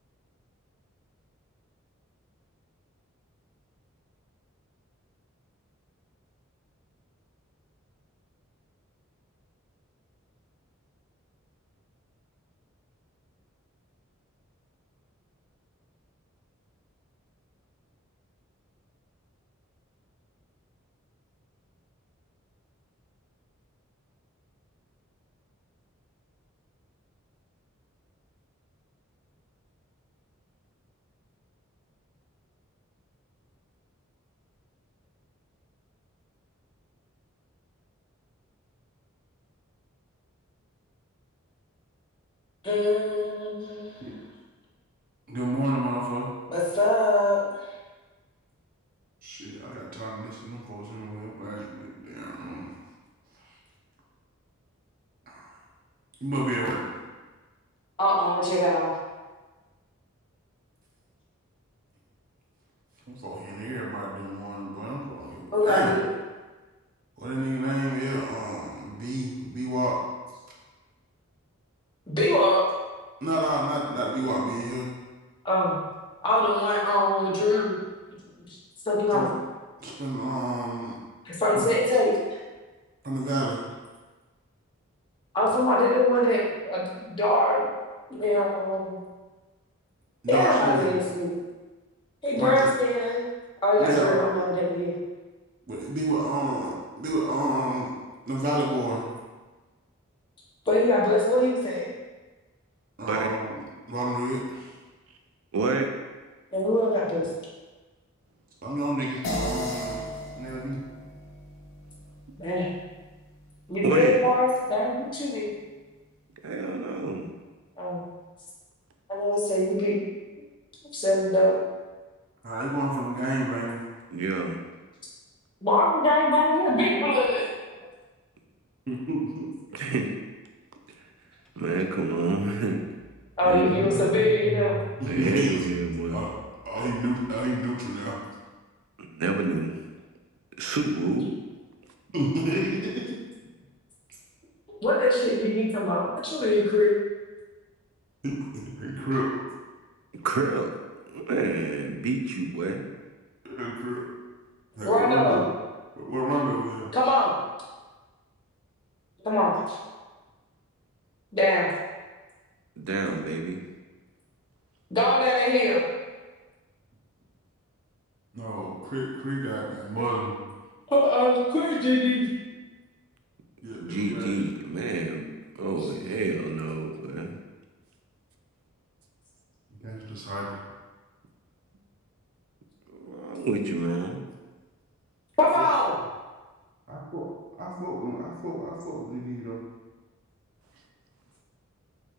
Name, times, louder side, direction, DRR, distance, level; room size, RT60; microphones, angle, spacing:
voice 1, 42.6-44.1 46.5-47.4 58.0-58.9 65.5-66.0 72.1-72.6 75.4-75.8 76.2-77.8 78.9-79.3 81.2-82.1 85.3-87.7 88.1-89.0 90.3-91.3 92.2-93.2 93.6-94.9 100.7-101.9 106.5-107.3 112.4-112.7 113.7-115.5 117.8-118.0 119.1-120.0 120.9-121.6 125.6-127.5 133.4-134.8 144.8-146.9 154.8-155.4 156.9-157.3 159.2-159.8 161.3-161.7 164.9-165.8 170.9-172.3 185.4-186.0, left 1 dB, 20° left, -6 dB, 0.8 m, -23 dB
voice 2, 45.3-46.3 49.2-52.7 55.3-55.6 56.2-56.8 63.1-65.9 67.2-70.0 73.2-74.9 79.1-79.3 79.8-80.9 81.5-81.7 83.0-83.6 90.2-91.0 92.3-92.7 93.8-94.2 95.7-97.9 98.3-99.1 103.0-103.5 103.9-104.7 108.6-110.1 110.4-110.8 122.4-123.8 128.9-129.5 135.0-135.7 136.1-136.3 136.6-138.1 142.1-143.2 148.2-149.4 153.4-154.0 154.8-155.4 156.0-156.9 168.3-170.4 173.6-174.3 179.8-180.4 185.6-185.7 186.9-187.3 187.6-189.6, right 1 dB, 40° right, -3 dB, 0.8 m, -30 dB
voice 3, 103.1-103.4 105.5-105.9 113.8-114.3 116.4-117.3 124.1-124.6 129.7-130.1 131.6-132.8 133.4-134.3 135.1-136.2 136.8-136.9 139.0-139.8 140.6-141.3 150.2-150.7 151.1-152.9 162.8-163.6 173.8-175.3 175.6-177.4 183.3-184.2, right 3 dB, 75° right, 5 dB, 0.4 m, -28 dB
sound 1, 109.2-114.0, equal, 75° left, 0.8 m, -36 dB
Car / Engine starting, 131.8-131.9 132.2-137.4, equal, 5° left, 0.3 m, -40 dB
4.5 x 3.2 x 2.4 m, 1.2 s
head